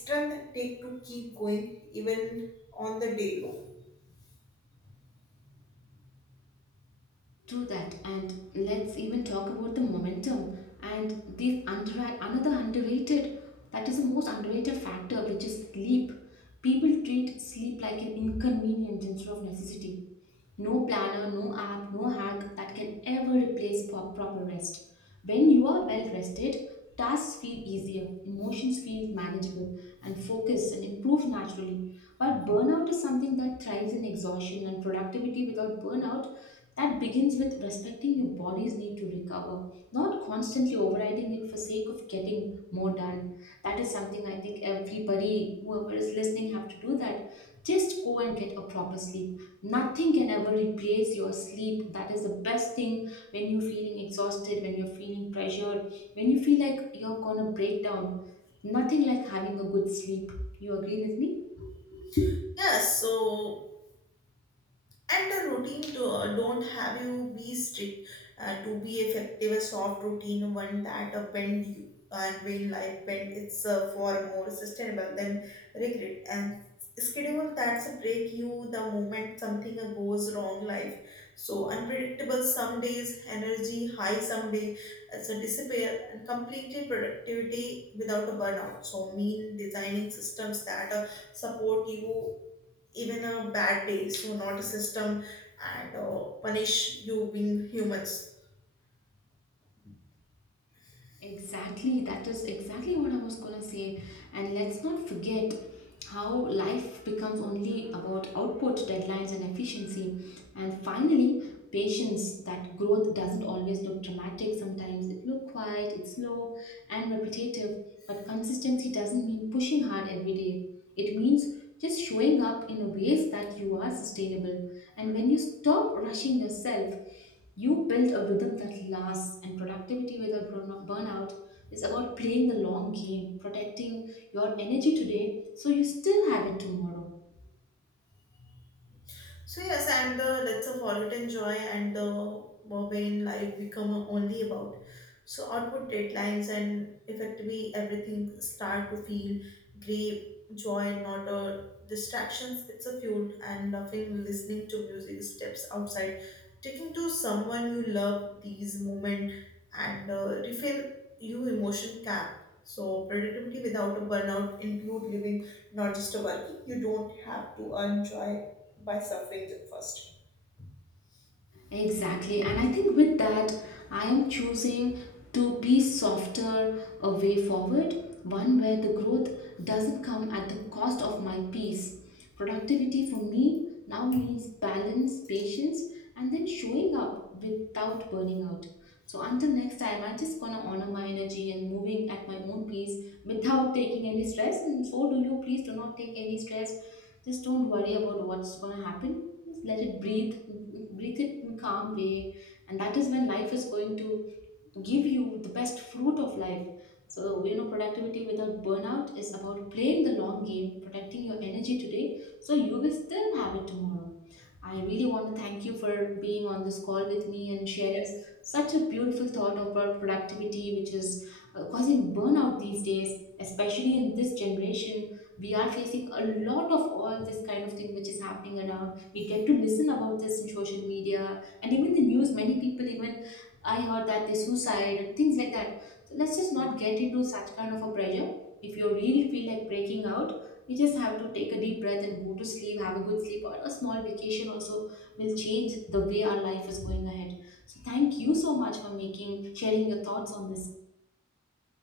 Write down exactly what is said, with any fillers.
strength take to keep going even on the day low. True that, and let's even talk about the momentum and this under another underrated, that is the most underrated factor, which is sleep. People treat sleep like an inconvenience instead of necessity. No planner, no app, no hack that can ever replace pro- proper rest. When you are well rested, tasks feel easier, emotions feel manageable, and focus and improve naturally. But burnout is something that thrives in exhaustion, and productivity without burnout that begins with respecting your body's need to recover, not constantly overriding it for sake of getting more done. That is something I think everybody, whoever is listening, have to do that. Just go and get a proper sleep. Nothing can ever replace your sleep. That is the best thing when you're feeling exhausted, when you're feeling pressured, when you feel like you're gonna break down. Nothing like having a good sleep. You agree with me? Yes, so and the routine to, uh, don't have you be strict uh, to be effective. A soft routine, one that uh, bend you and when life bend, it's uh, far more sustainable than regret and schedule that's a break you the moment something uh, goes wrong. Life so unpredictable, some days energy high, some day it's a disappear and completely productivity without a burnout. So mean designing systems that uh, support you even a bad day, so not a system and uh, punish you being humans. Exactly, that is exactly what I was gonna say. And let's not forget how life becomes only about output, deadlines, and efficiency. And finally, patience, that growth doesn't always look dramatic. Sometimes it looks quiet, it's slow and repetitive. But consistency doesn't mean pushing hard every day. It means just showing up in a ways that you are sustainable. And when you stop rushing yourself, you build a rhythm that lasts, and productivity without burn- burnout is about playing the long game, protecting your energy today so you still have it tomorrow. So yes, and uh, let's uh, forget enjoy and the when life become uh, only about so output deadlines and effectively everything start to feel grave joy, not a distractions. It's a fuel and laughing, listening to music, steps outside, taking to someone you love these moment and uh, refill you emotion cap. So productivity without a burnout include living, not just a working. You don't have to enjoy by suffering at first. Exactly. And I think with that, I am choosing to be softer a way forward, one where the growth doesn't come at the cost of my peace. Productivity for me now means balance, patience, and then showing up without burning out. So until next time, I'm just gonna honor my energy and moving at my own pace without taking any stress. And so do you. Please do not take any stress. Just don't worry about what's gonna happen. Just let it breathe, breathe it in a calm way, and that is when life is going to give you the best fruit of life. So you know, productivity without burnout is about playing the long game, protecting your energy today, so you will still have it tomorrow. I really want to thank you for being on this call with me and sharing Yes. such a beautiful thought about productivity, which is uh, causing burnout these days, especially in this generation. We are facing a lot of all this kind of thing which is happening around. We get to listen about this in social media and even the news. Many people even, I heard that they suicide and things like that. So let's just not get into such kind of a pressure. If you really feel like breaking out, you just have to take a deep breath and go to sleep, have a good sleep, or a small vacation also will change the way our life is going ahead. So thank you so much for making sharing your thoughts on this.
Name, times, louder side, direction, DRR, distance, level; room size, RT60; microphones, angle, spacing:
voice 1, 0.0-2.4 2.7-3.6 27.5-27.6 30.0-30.2 62.1-63.6 65.1-71.8 72.1-76.6 77.0-92.3 92.9-98.2 99.8-99.9 118.1-118.2 139.1-150.2 150.5-152.5 152.8-159.5 159.7-160.9 161.2-162.3 162.7-168.4 168.8-170.0 184.1-184.2 217.9-218.1 229.2-229.3, left 1 dB, 20° left, -1 dB, 0.8 m, -33 dB
voice 2, 7.5-13.4 13.7-16.2 16.6-20.1 20.6-24.7 25.2-26.6 27.0-31.9 32.2-39.6 39.9-49.4 49.6-58.2 58.6-62.3 101.2-117.8 118.1-120.7 121.0-121.5 121.8-124.7 125.0-127.3 127.6-131.3 131.7-137.1 171.7-182.1 182.4-185.9 186.2-188.7 189.1-196.8 197.3-204.2 204.7-206.7 207.2-212.1 212.4-214.1 214.6-218.1 218.5-223.1 223.4-225.1 225.4-238.3 238.6-240.3 240.7-247.6 247.8-250.7, left 2 dB, 70° left, 1 dB, 0.8 m, -30 dB
4.7 x 2.9 x 3.5 m, 0.86 s
head